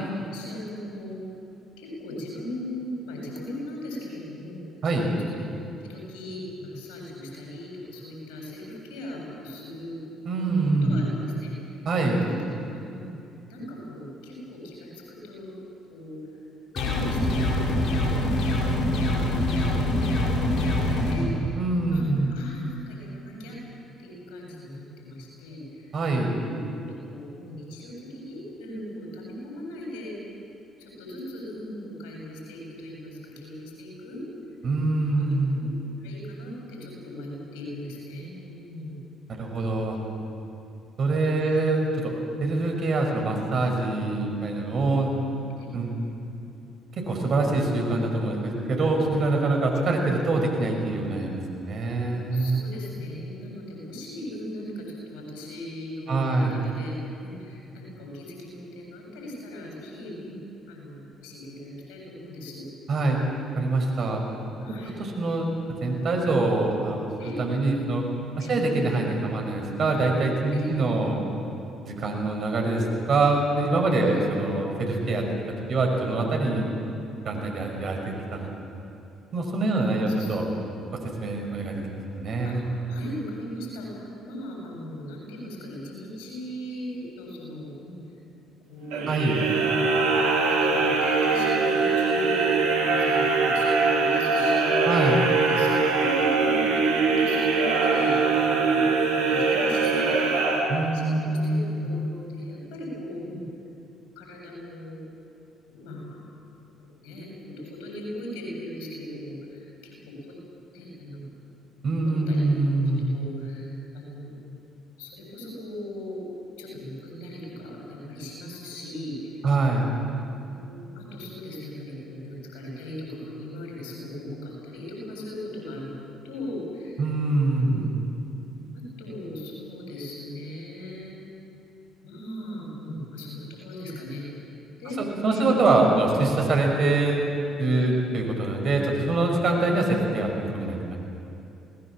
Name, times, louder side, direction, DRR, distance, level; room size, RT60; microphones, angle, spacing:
voice 1, 0.3-1.3 1.8-4.6 5.2-5.3 5.8-10.0 10.8-11.9 12.2-13.1 13.5-15.5 15.9-16.2 16.7-17.8 18.0-21.6 21.9-22.0 22.3-23.6 24.0-25.9 26.3-30.2 30.8-34.2 35.1-35.7 36.0-39.0 41.4-41.7 45.6-45.7 49.7-49.8 52.3-56.9 57.2-60.3 60.7-62.6 64.6-64.9 67.2-67.4 68.4-68.5 70.5-70.7 74.0-74.2 79.7-80.3 80.8-80.9 82.4-82.6 82.9-88.0 88.7-89.4 90.2-98.2 98.5-98.9 99.1-100.3 100.9-103.4 104.2-105.0 105.7-106.3 107.0-110.1 110.7-111.2 112.0-112.5 113.1-113.7 113.9-114.3 115.0-116.2 116.6-119.4 120.4-127.0 127.6-127.8 128.7-131.2 132.0-134.5 134.8-135.0 135.3-135.7 137.8-137.9, left 1 dB, 70° left, -1 dB, 7.6 m, -39 dB
voice 2, 10.2-11.0 11.9-12.2 21.6-22.3 25.9-26.3 34.6-35.6 39.3-40.0 41.0-42.1 42.4-45.1 45.7-46.0 47.0-51.4 51.7-52.6 56.1-56.6 62.9-63.2 63.6-64.2 65.0-65.5 65.8-68.0 68.4-71.2 71.9-75.3 75.7-76.7 77.2-78.4 79.3-80.4 81.2-81.8 82.2-82.6 89.1-89.4 94.9-95.2 100.7-101.9 111.8-113.1 119.4-119.9 127.0-127.9 135.0-137.2 137.6-141.0, right 2 dB, 55° right, 2 dB, 5.6 m, -24 dB
sound 1, 16.8-21.1, left 1 dB, 55° left, 6.0 m, -24 dB
sound 2, 88.9-101.2, right 4 dB, 75° right, 2.6 m, -22 dB
27.5 x 19.0 x 7.6 m, 2.7 s
hypercardioid pair, 50°, 0 cm